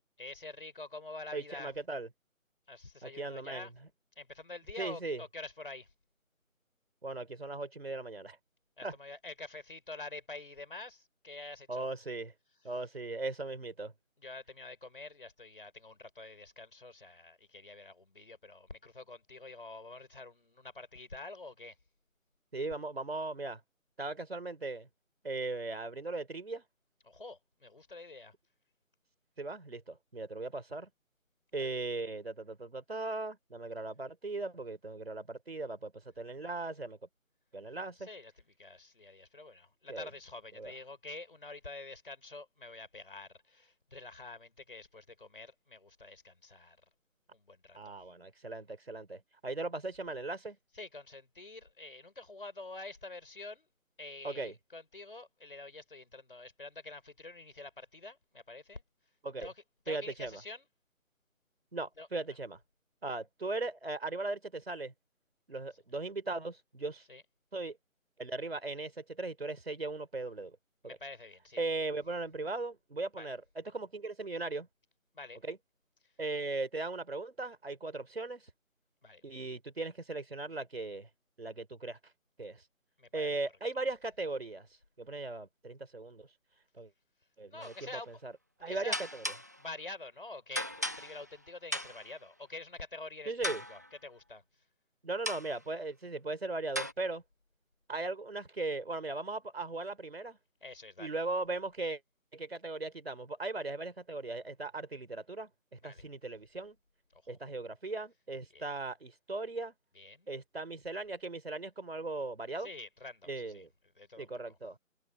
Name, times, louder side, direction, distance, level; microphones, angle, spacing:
voice 1, 0.2-1.7 2.7-3.7 4.2-5.9 8.8-11.9 14.2-21.7 27.1-28.3 31.6-31.7 38.1-38.3 38.6-46.8 47.3-48.0 50.8-53.6 54.0-58.8 59.4-59.5 59.9-60.6 62.0-62.1 67.1-67.2 70.8-71.6 73.2-73.3 75.1-75.4 79.0-79.2 83.0-83.3 87.5-88.1 88.7-88.9 89.6-93.3 93.7-94.4 100.6-101.1 105.8-106.0 107.3-107.4 108.5-108.6 110.0-110.3 112.6-113.6 114.0-114.3, left 2 dB, 40° left, 5.1 m, -47 dB
voice 2, 1.3-2.1 3.0-3.9 4.8-5.2 7.0-8.4 8.8-9.0 11.7-12.3 12.6-13.9 22.5-23.6 24.0-24.9 25.2-26.6 29.4-30.9 31.5-37.0 37.5-38.1 39.9-40.1 40.5-40.7 47.7-50.6 54.2-54.6 59.2-59.5 59.9-60.4 61.7-62.6 63.0-64.9 65.5-67.0 67.5-67.8 68.2-70.6 70.8-71.0 71.6-74.7 75.4-75.6 76.2-78.5 79.2-81.1 81.4-82.0 82.4-82.6 83.1-84.7 85.0-86.3 86.8-86.9 87.4-88.3 88.6-89.2 93.3-93.6 95.0-97.2 97.9-100.4 101.0-102.0 102.3-106.8 107.3-109.7 110.3-112.7 113.3-113.7 114.2-114.8, right 3 dB, 45° right, 3.7 m, -38 dB
Clicking Engine Cooldown, 87.6-87.9 88.9-89.6 90.5-91.4 91.7-92.2 93.4-94.0 95.3-95.6 96.8-96.9, left 1 dB, 10° right, 1.4 m, -37 dB
figure-of-eight pair, 170°, 41 cm